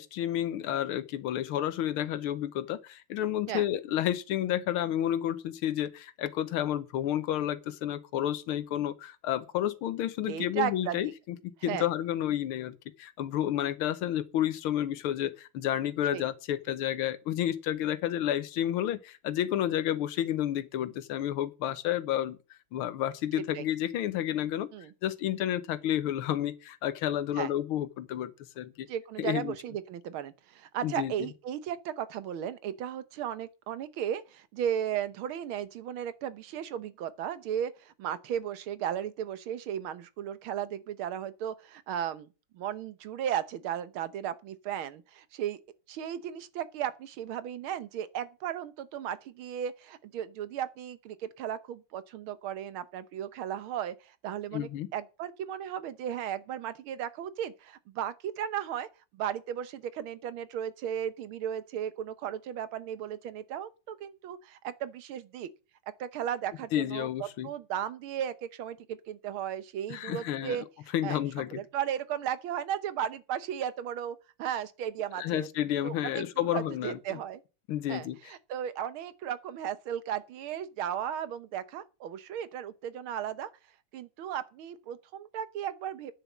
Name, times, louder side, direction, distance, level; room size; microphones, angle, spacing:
voice 1, 0.0-11.4 11.6-22.4 22.7-24.7 25.0-28.9 29.2-29.5 30.8-31.1 54.5-54.9 66.7-67.5 69.9-70.6 70.9-71.6 75.2-77.0 77.7-78.2, left 11 dB, 85° left, 1.8 m, -31 dB
voice 2, 10.3-11.1 11.7-11.9 16.1-16.2 23.5-23.7 24.7-24.9 27.4-27.5 28.9-42.3 42.5-45.6 45.9-58.9 59.1-65.5 66.0-67.1 67.4-70.7 71.0-71.2 71.5-75.5 75.8-77.4 77.9-83.5 83.9-86.1, right 9 dB, 80° right, 1.8 m, -35 dB
9.8 x 6.9 x 7.2 m
omnidirectional pair, 2.3 m